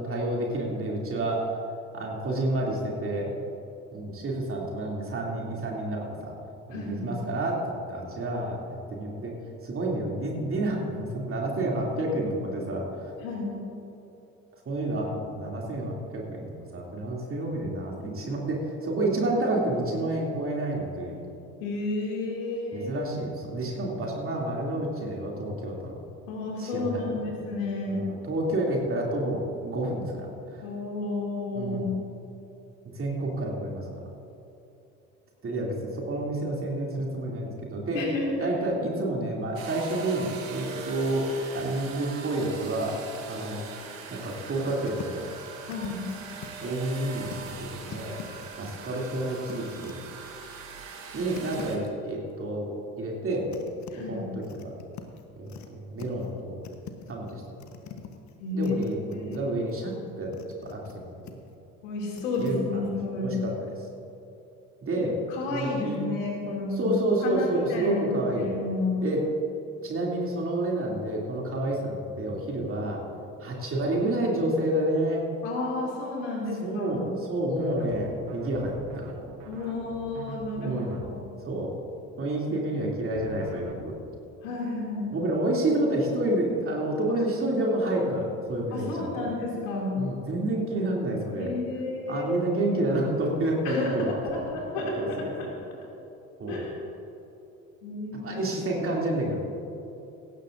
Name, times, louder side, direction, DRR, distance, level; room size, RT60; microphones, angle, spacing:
voice 1, 0.0-1.5 1.9-3.3 3.9-6.3 6.7-7.6 7.9-9.3 9.6-12.8 14.6-16.5 16.7-21.3 22.7-26.0 26.6-27.2 27.9-30.3 31.5-31.8 32.9-33.9 35.4-38.0 38.4-41.3 41.5-42.9 43.3-43.6 44.1-45.2 46.6-48.2 48.6-50.0 51.1-52.7 53.0-53.5 54.1-54.7 55.4-56.6 57.1-57.4 58.5-60.3 60.7-61.3 62.4-62.8 63.1-63.5 64.8-65.2 65.5-66.0 66.8-68.5 69.0-69.2 69.8-73.0 73.4-75.2 76.6-79.2 80.6-81.0 81.4-81.7 82.2-84.0 85.1-89.2 89.9-91.5 92.1-94.1 94.8-95.3 96.4-96.6 98.1-99.4, right 1 dB, 30° right, -2 dB, 3.0 m, -29 dB
voice 2, 6.7-7.2 13.2-13.5 21.6-22.9 26.3-28.0 30.6-31.9 37.9-38.5 45.6-46.0 53.9-54.3 58.4-58.7 59.1-59.6 61.8-63.4 65.0-66.9 67.2-69.0 75.4-76.9 79.5-81.3 84.4-85.1 88.7-90.0 91.4-92.3 93.6-95.5 96.5-96.7 97.8-98.5, left 2 dB, 65° left, -2 dB, 2.8 m, -32 dB
sound 1, 39.6-51.8, right 5 dB, 75° right, 1.6 m, -41 dB
sound 2, 44.3-44.4 44.7-45.3 45.6-47.6 47.8-50.1 51.1-51.9 53.1-53.9 54.4-55.7 56.0-56.4 56.6-59.4 59.7-60.9 61.3-61.5 62.1-62.5, left 9 dB, 45° left, 1.2 m, -44 dB
sound 3, 77.6-81.1 83.1-83.8, right 6 dB, 55° right, 1.2 m, -43 dB
18.0 x 15.5 x 2.7 m, 2.9 s
figure-of-eight pair, 60°, 41 cm